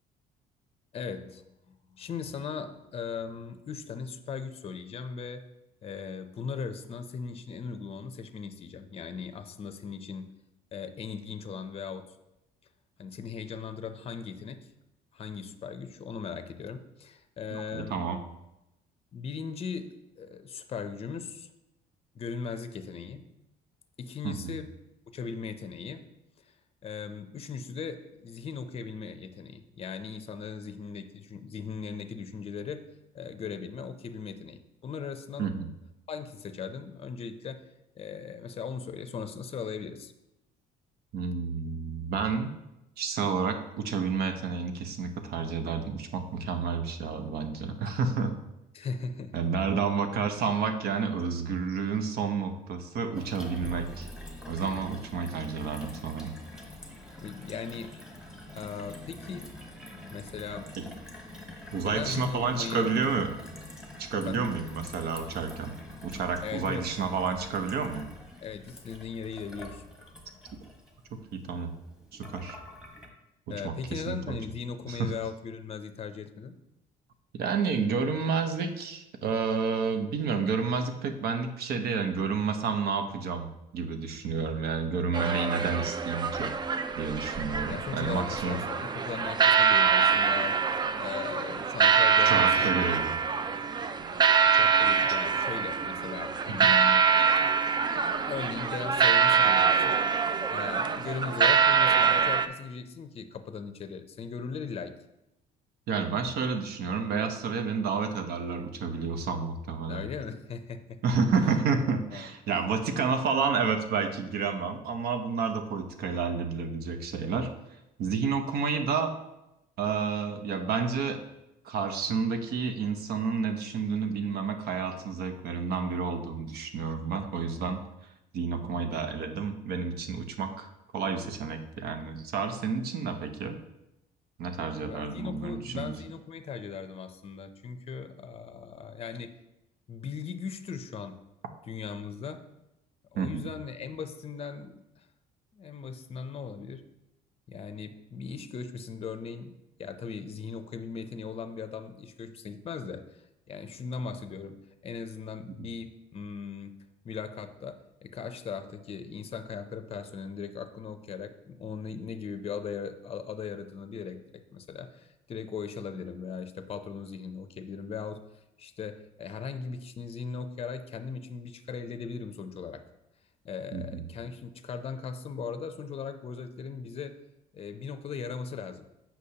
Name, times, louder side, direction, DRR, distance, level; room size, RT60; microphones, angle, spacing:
voice 1, 0.9-5.5 5.8-10.4 10.7-12.1 13.0-14.7 15.1-18.0 19.1-21.5 22.1-23.3 24.0-24.7 25.1-26.1 26.4-26.5 26.8-32.9 33.1-35.5 36.1-37.7 38.0-40.1 48.7-49.4 57.2-58.0 58.6-59.5 60.1-60.7 61.8-62.9 64.1-64.5 66.4-66.9 68.4-69.9 73.5-76.5 87.7-90.6 91.0-92.8 94.4-97.1 98.3-100.0 100.5-105.0 109.9-111.0 111.4-111.6 112.1-112.8 134.8-139.4 139.9-141.2 141.7-142.4 143.1-145.0 145.5-146.8 147.5-153.1 153.5-156.7 157.0-168.2 168.6-172.8 173.4-177.2 177.5-178.9, left 6 dB, 35° left, 9 dB, 0.5 m, -38 dB
voice 2, 17.5-18.2 24.2-24.5 35.4-35.7 41.1-42.5 43.0-48.3 49.3-54.1 54.5-56.3 60.8-60.9 61.7-63.3 64.0-65.7 66.0-68.1 71.3-71.7 72.1-72.6 73.5-74.4 74.9-75.1 77.3-86.5 87.0-88.6 92.2-93.1 105.9-110.0 111.0-117.5 118.0-119.1 119.8-121.2 121.6-133.6 134.4-135.9 143.1-143.5 155.6-155.7 173.7-174.1, right 5 dB, 65° right, 7 dB, 0.8 m, -30 dB
Gurgling / Water tap faucet / Sink (filling or washing), 53.1-73.1, left 1 dB, 5° right, 1.2 m, -45 dB
sound 1, 85.1-102.5, right 6 dB, 25° right, 0.4 m, -24 dB
8.0 x 5.8 x 2.8 m, 0.91 s
cardioid pair, 110°, 17 cm